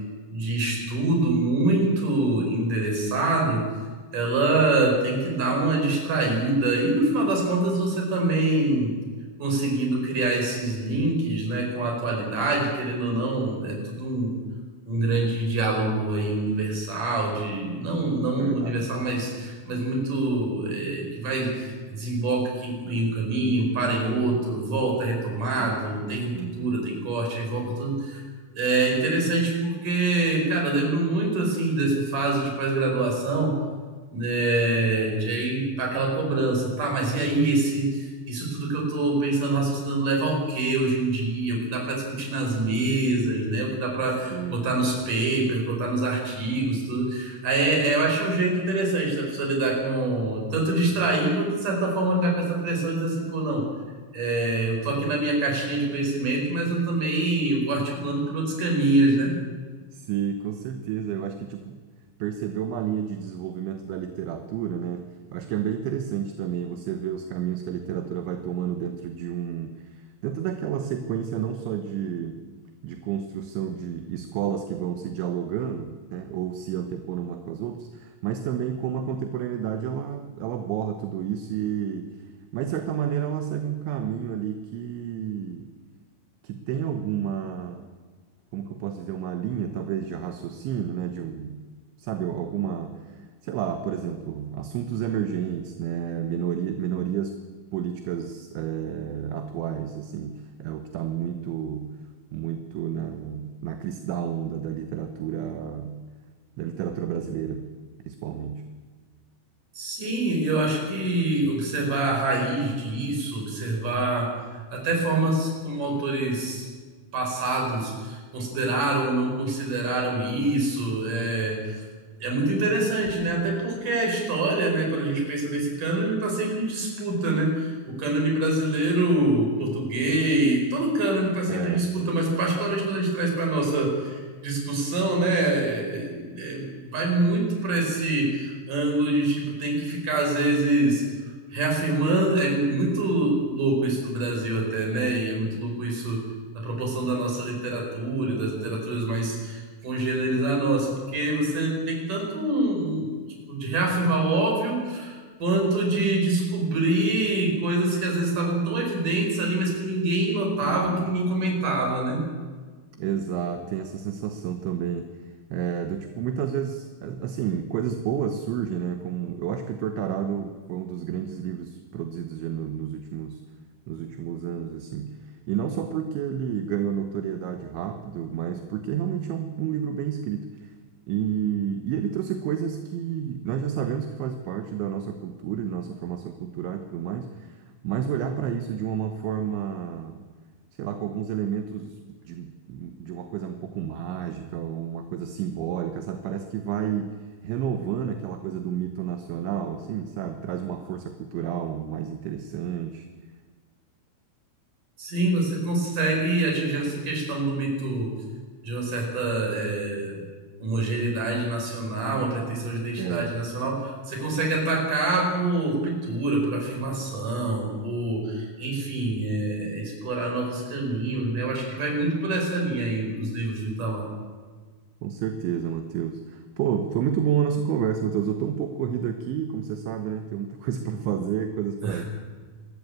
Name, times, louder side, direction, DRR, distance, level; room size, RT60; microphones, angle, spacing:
voice 1, 0.3-3.6 4.1-8.9 9.4-14.3 14.9-28.2 28.5-33.5 34.1-53.7 54.1-59.3 109.8-116.7 117.1-121.8 122.2-141.0 141.5-146.2 146.5-153.2 153.5-162.2 205.0-208.1 208.6-210.2 210.6-224.1 231.8-232.0, right 2 dB, 40° right, 2 dB, 6.0 m, -25 dB
voice 2, 18.4-19.0 26.3-26.7 44.3-44.7 59.9-61.8 62.2-72.4 72.8-82.1 82.5-85.7 86.4-87.8 88.5-91.6 92.0-97.4 97.7-102.0 102.3-106.0 106.6-107.7 108.1-108.6 131.5-131.9 160.6-161.1 163.0-165.1 165.5-173.4 173.9-180.7 181.1-190.2 190.8-203.1 213.0-213.4 225.0-232.0, right 9 dB, 75° right, 7 dB, 3.2 m, -30 dB
27.0 x 13.5 x 8.7 m, 1.5 s
omnidirectional pair, 5.9 m